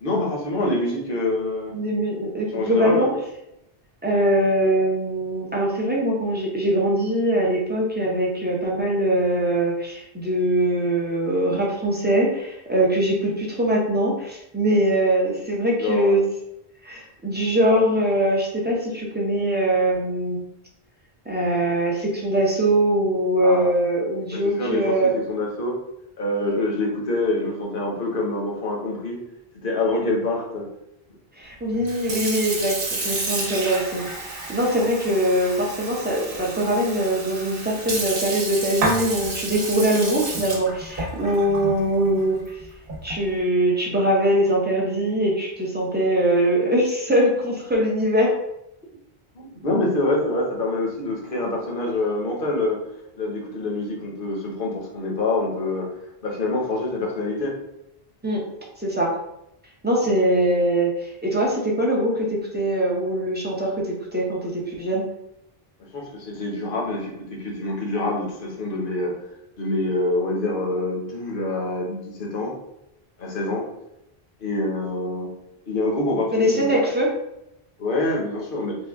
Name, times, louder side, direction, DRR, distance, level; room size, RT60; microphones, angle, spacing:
voice 1, 0.0-1.7 2.5-3.1 15.7-16.2 23.4-23.7 24.3-25.7 26.2-29.2 29.6-30.6 41.2-41.4 49.3-52.8 53.2-55.8 56.2-57.5 65.9-69.1 69.6-72.5 73.2-73.6 74.4-75.3 75.7-76.8 77.8-78.7, left 2 dB, 60° left, -2 dB, 1.0 m, -26 dB
voice 2, 1.7-3.1 4.0-16.2 16.8-20.4 21.3-25.2 31.4-34.0 34.5-42.6 43.0-48.3 58.2-58.4 58.8-59.1 59.8-65.0 76.3-77.1, right 1 dB, 10° right, -4 dB, 0.7 m, -22 dB
Sink (filling or washing) / Fill (with liquid), 31.7-43.3, right 2 dB, 60° right, 1.0 m, -30 dB
3.6 x 2.2 x 3.5 m, 0.84 s
omnidirectional pair, 1.0 m